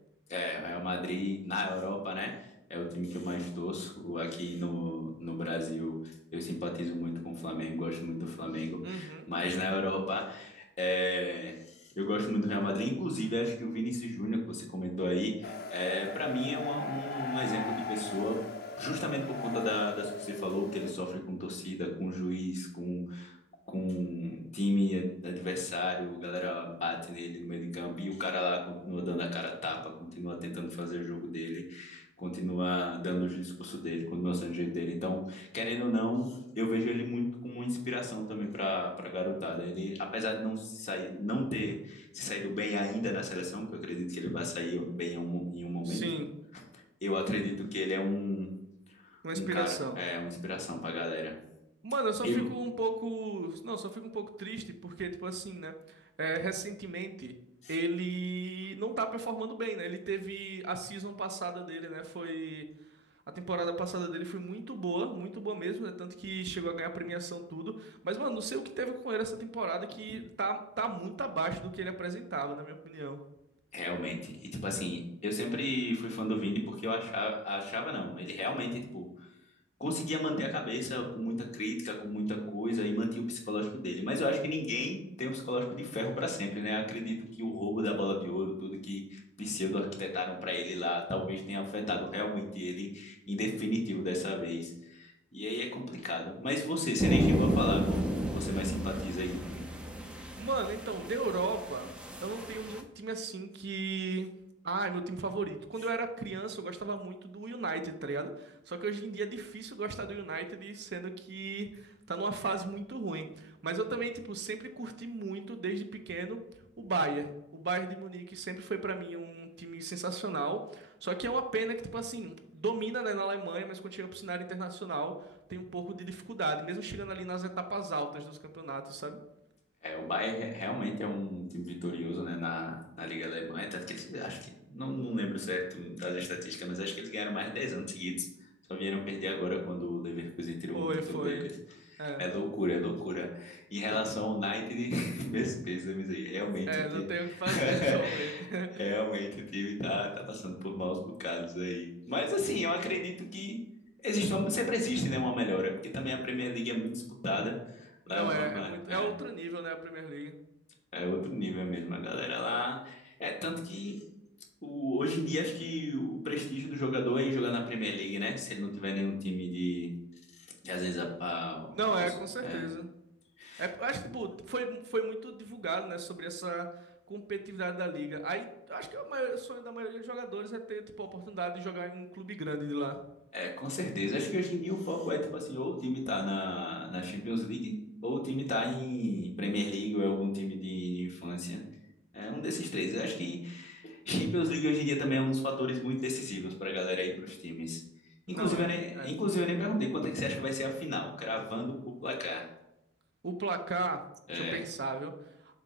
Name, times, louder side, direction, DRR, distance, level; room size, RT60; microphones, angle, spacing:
voice 1, 0.3-18.4 18.8-23.4 23.7-46.0 46.7-48.5 48.9-49.7 49.9-51.4 52.2-52.5 57.6-57.7 73.7-79.1 79.8-99.4 129.8-138.3 138.7-141.5 141.8-146.7 146.9-148.4 148.8-153.6 154.0-159.1 160.9-164.0 164.6-169.9 170.6-171.7 172.0-172.1 172.4-172.6 173.4-173.7 183.3-187.7 188.0-191.6 192.1-197.8 198.3-202.5 204.3-204.6, left 1 dB, 35° left, 1 dB, 1.2 m, -34 dB
voice 2, 8.8-9.3 16.5-16.6 45.9-46.3 49.2-50.0 51.8-57.3 57.7-62.7 63.4-73.2 100.4-101.9 102.2-104.3 104.6-116.4 116.8-125.1 125.5-129.2 140.7-141.5 142.0-142.2 146.7-148.8 158.1-160.4 171.8-172.9 173.6-176.7 177.1-183.0 198.3-198.7 199.0-199.1 203.2-204.0 204.3-205.1, right 3 dB, 60° right, 8 dB, 0.6 m, -35 dB
sound 1, 15.4-20.9, left 3 dB, 50° left, 0.6 m, -38 dB
sound 2, 97.0-102.8, right 1 dB, 5° right, 0.5 m, -32 dB
7.5 x 3.0 x 5.7 m, 0.86 s
head